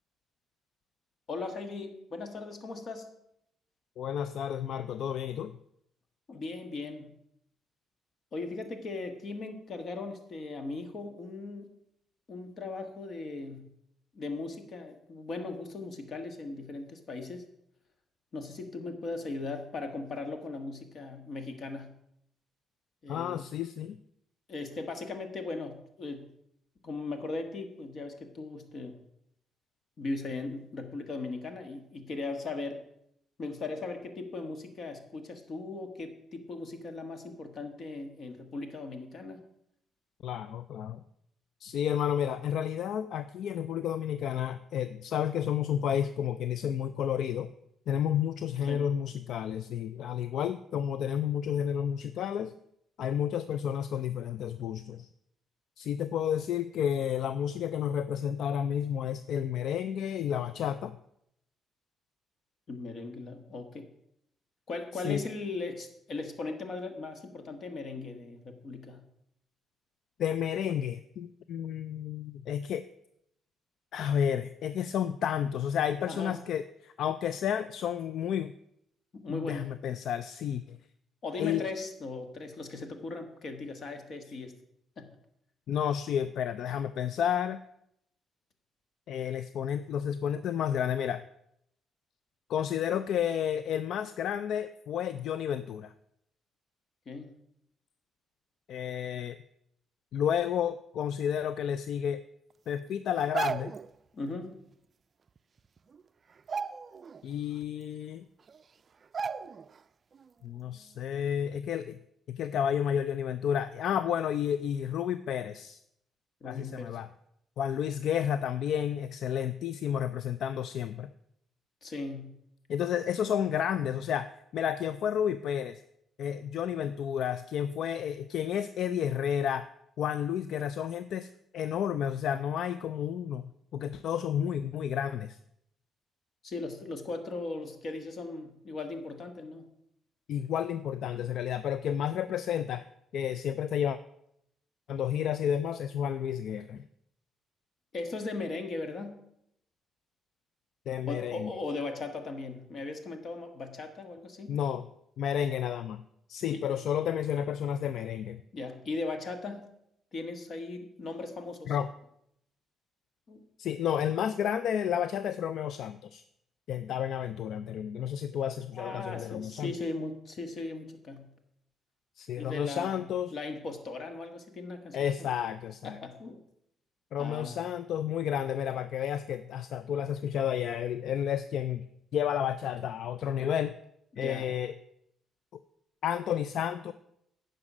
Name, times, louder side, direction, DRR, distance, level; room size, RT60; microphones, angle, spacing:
voice 1, 1.3-3.1 6.3-7.1 8.3-11.7 12.3-13.7 14.1-17.5 18.3-21.9 23.0-23.5 24.5-26.3 26.8-29.0 30.0-32.8 33.4-39.4 48.7-48.9 62.7-63.9 64.7-69.0 76.1-76.4 79.1-79.7 81.2-84.5 85.0-85.1 97.0-97.4 104.1-104.6 116.4-117.0 121.8-122.4 136.4-139.7 147.9-149.2 151.0-154.6 156.5-156.7 158.5-159.7 160.1-161.8 163.3-163.4 168.7-171.3 172.3-175.0 175.8-176.4 177.2-177.6 184.1-184.5, left 3 dB, 55° left, 7 dB, 1.4 m, -38 dB
voice 2, 4.0-5.6 23.1-24.0 40.2-41.0 41.6-47.5 47.9-52.5 53.0-55.1 55.8-61.0 64.9-65.2 70.2-72.8 73.9-78.5 79.3-80.8 81.4-81.6 85.7-87.6 89.1-91.2 92.5-95.9 98.7-99.4 100.1-102.2 102.7-103.7 107.2-108.2 110.4-112.0 112.3-115.8 116.4-117.1 117.6-121.1 122.7-125.8 126.2-129.7 130.0-131.3 131.5-133.4 133.7-135.4 140.3-142.8 143.1-144.0 144.9-146.9 150.9-151.5 154.5-154.9 155.2-156.0 156.3-158.4 161.7-161.9 163.6-166.2 166.7-169.7 172.2-173.3 174.9-176.0 177.1-181.9 182.1-183.7 184.2-184.8 186.0-186.9, left 9 dB, 75° left, 13 dB, 0.3 m, -31 dB
sound 1, 103.2-103.9 105.4-105.5 105.8-106.0 106.4-107.2 107.6-107.7 108.5-108.6 109.1-109.8 110.1-110.3, right 5 dB, 45° right, 0.3 m, -35 dB
9.7 x 5.5 x 6.1 m, 0.76 s
cardioid pair, 90°, 0 cm